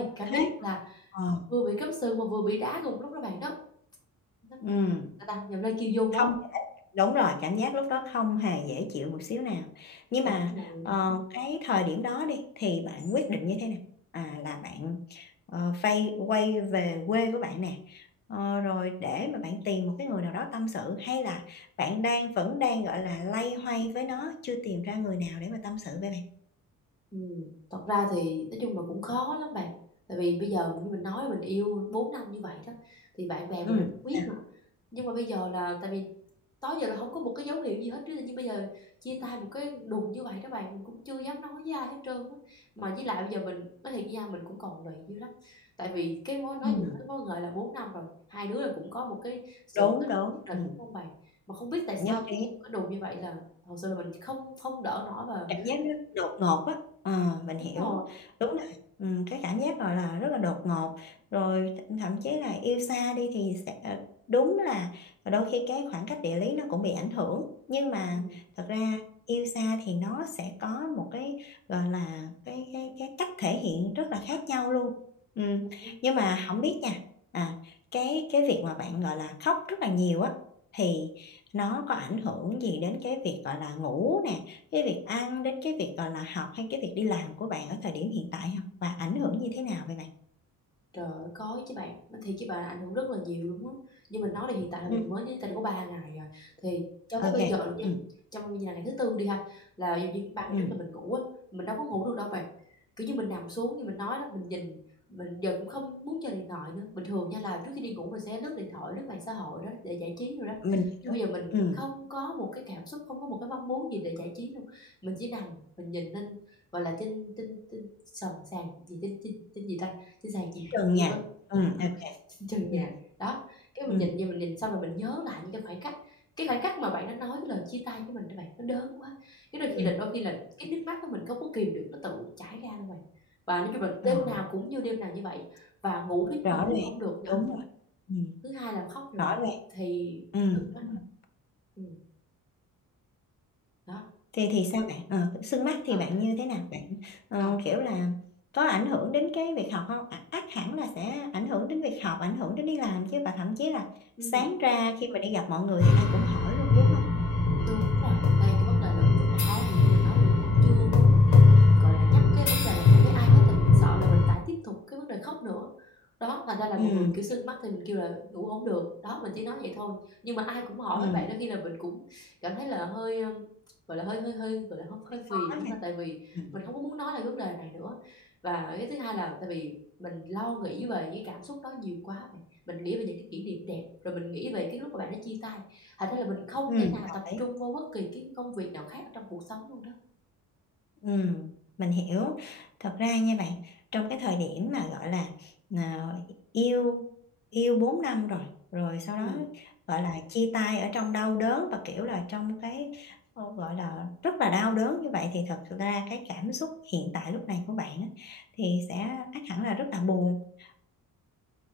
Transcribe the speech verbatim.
Cảm giác Thế là ờ. vừa bị cắm sừng mà vừa bị đá gục lúc đó bạn, đó. Nó Ừm. sao ta, nhận ra kêu vô Không ngó. thể đúng rồi, cảm giác lúc đó không hề dễ chịu một xíu nào. Nhưng Đúng mà, rồi. ờ, cái thời điểm đó đi, thì bạn quyết định như thế nào? À, là bạn, ờ, phây quay về quê của bạn nè, ờ, rồi để mà bạn tìm một cái người nào đó tâm sự, hay là bạn đang vẫn đang, gọi là, loay hoay với nó, chưa tìm ra người nào để mà tâm sự với bạn? Ừm, thật ra thì nói chung là cũng khó lắm bạn, tại vì bây giờ như mình nói mình yêu bốn năm như vậy đó, thì bạn bè mình nó Ừm, cũng biết sao? mà. Nhưng mà bây giờ là tại vì đó giờ là hông có một cái dấu hiệu gì hết, chứ tự nhiên bây giờ chia tay một cái đùng như vậy đó bạn, mình cũng chưa dám nói với ai hết trơn á. Mà với lại bây giờ mình nói thiệt với nhau mình cũng còn lụy dữ lắm, tại vì cái mối nói gì Ừm. nói mối quan hệ là bốn năm rồi, hai đứa là cũng có một cái sự Đúng, kết nối đúng, nhất định, đúng ừm. hông bạn? Mà không biết tại Nhất sao tự nhiên trí. một cái đùng như vậy là thật sự là mình không không đỡ nổi và Cảm giác nó đột ngột á, ờ, mình Đúng hiểu. rồi. Đúng là, ừm, cái cảm giác, gọi là, rất là đột ngột, rồi th thậm chí là yêu xa đi thì sẽ ờ, đúng là đôi khi cái khoảng cách địa lý nó cũng bị ảnh hưởng, nhưng mà Ừm. thật ra yêu xa thì nó sẽ có một cái, gọi là, cái cái cái cách thể hiện rất là khác nhau luôn. Ừm, Ừm hứm. nhưng mà hổng biết nha, à, cái cái việc mà bạn, gọi là, khóc rất là nhiều á, thì nó có ảnh hưởng gì đến cái việc, gọi là, ngủ nè, cái việc ăn, đến cái việc, gọi là, học hay cái việc đi làm của bạn ở thời điểm hiện tại hông? Và ảnh hưởng như thế nào vậy bạn? Trời ơi, có chứ bạn, nói thiệt với bạn là ảnh hưởng rất là nhiều luôn á. Như mình nói đi, hiện tại là mình Ừm. mới nhắn tin được có ba ngày à, thì cho Ô tới bây kê, giờ luôn nha, ừm. trong như là ngày thứ Tư đi ha, là ví dụ như ba ngày trước là Ừm. mình ngủ á, mình đâu có ngủ được đâu bạn. Kiểu như mình nằm xuống như mình nói đó, mình nhìn, mình giờ cũng không muốn chơi điện thoại nữa. Bình thường nha là trước khi đi ngủ mình sẽ lướt điện thoại, lướt mạng xã hội đó để giải trí đồ đó, Mình nhưng hiểu, bây giờ mình ừm. không có một cái cảm xúc, không có một cái mong muốn gì để giải trí luôn. Mình chỉ nằm, mình nhìn lên, gọi là, trên trên trên sàn sàn gì, trên trên trên gì ta, trên sàn gì Trần gì nhà, quên, ừm, ô kê. trên trần Ừm. nhà. Đó, cái mình nhìn Ừm. như mình nhìn xong rồi mình nhớ lại những cái khoảnh khắc, cái khoảnh khắc mà bạn đã nói cái lời chia tay của mình đó bạn, nó đớn quá, cái đôi khi là Ừm. đôi khi là cái nước mắt đó mình không có kìm được, nó tự chảy ra luôn bạn. Và nói chung là Ờ. đêm nào cũng như đêm nào như vậy, và ngủ thứ nhất là Rõ ngủ ràng, hổng được nè, đúng rồi, ừm. thứ hai là khóc nữa, Rõ ràng. thì Ừm. cực lắm. Ừm. Đó. Thì thì sao bạn? Ờ, sưng mắt thì Ờ. bạn như thế nào? Bạn, ờ, Ờ. kiểu là, có ảnh hưởng đến cái việc học hông? À, ắt hẳn là sẽ ảnh hưởng đến việc học, ảnh hưởng đến đi làm chứ, và thậm chí là Ừm. sáng ra khi mà đi gặp mọi người thì ai cũng hỏi luôn, đúng hông? Đúng rồi, đây cái vấn đề là rất là khó hiểu như mình nói là mình cũng chưa muốn, gọi là, nhắc cái vấn đề này với ai hết, tại vì mình sợ là mình lại tiếp tục cái vấn đề khóc nữa. Đó, thành ra là mọi người, Ừm. kiểu, sưng mắt thì mình kêu là ngủ hổng được, đó, mình chỉ nói vậy thôi. Nhưng mà ai cũng hỏi hết Ừm. bạn, đôi khi là mình cũng cảm thấy là hơi, ơ, gọi là, hơi hơi hơi, gọi là, hơi Hơi hơi khó phiền ha, nha. tại vì Ừm. mình hông có muốn nói lại vấn đề này nữa. Và cái thứ hai là tại vì mình lo nghĩ về những cái cảm xúc đó nhiều quá bạn, mình nghĩ về những cái kỷ niệm đẹp, rồi mình nghĩ về cái lúc mà bạn đó chia tay, thành ra là mình không thể Ừm, nào tập đồng ý. trung vô bất kỳ cái công việc nào khác ở trong cuộc sống luôn đó. Ừm, mình hiểu. Thật ra nha bạn, trong cái thời điểm mà, gọi là, ờ, yêu yêu bốn năm rồi, rồi sau đó, Ừm. gọi là, chia tay ở trong đau đớn và, kiểu là, trong cái, ơ, gọi là, rất là đau đớn như vậy thì thật ra cái cảm xúc hiện tại lúc này của bạn á, thì sẽ ắt hẳn là rất là buồn.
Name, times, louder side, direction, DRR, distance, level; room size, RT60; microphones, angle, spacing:
voice 1, 0.0-1.1 1.5-3.5 4.4-4.7 5.3-6.3 10.5-10.9 27.1-29.7 30.1-34.4 34.9-36.1 36.6-49.9 50.3-51.1 51.5-55.5 57.6-58.0 68.1-68.3 75.8-76.0 90.9-96.8 97.1-97.9 98.3-101.2 101.5-102.4 103.0-104.8 105.1-110.6 111.0-116.4 116.7-117.9 118.1-121.2 122.5-122.9 123.2-133.0 133.5-137.4 138.4-139.3 139.7-140.2 140.5-140.7 141.8-142.0 143.9-144.0 145.9-146.0 147.4-147.5 154.2-154.4 157.7-165.9 166.2-173.4 173.9-179.7 180.0-182.4 182.7-187.1 187.4-189.9 199.2-199.4, left 1 dB, 10° left, -2 dB, 1.0 m, -35 dB
voice 2, 4.6-5.1 6.2-6.6 6.9-13.8 14.1-26.2 33.6-34.2 46.6-47.0 49.8-50.7 52.0-52.5 55.5-58.0 58.4-64.0 64.3-69.0 69.3-75.0 75.4-77.0 77.3-80.4 80.7-90.1 94.9-95.0 97.2-97.5 97.8-98.0 100.5-100.7 110.6-111.2 111.5-111.8 120.7-121.2 121.5-122.2 122.7-122.9 123.9-124.1 129.7-129.9 134.0-134.4 136.4-136.9 137.3-137.6 138.1-138.3 139.2-139.6 140.3-141.0 144.3-148.2 148.5-153.9 154.3-157.1 166.8-167.1 171.0-171.3 175.3-175.7 176.3-176.5 186.7-187.0 187.2-187.4 191.0-196.2 196.5-197.1 197.5-210.8, left 4 dB, 30° left, 7 dB, 0.4 m, -30 dB
sound 1, 155.8-164.3, left 3 dB, 75° left, 1.0 m, -20 dB
5.3 x 2.4 x 3.2 m, 0.62 s
cardioid pair, 170°, 34 cm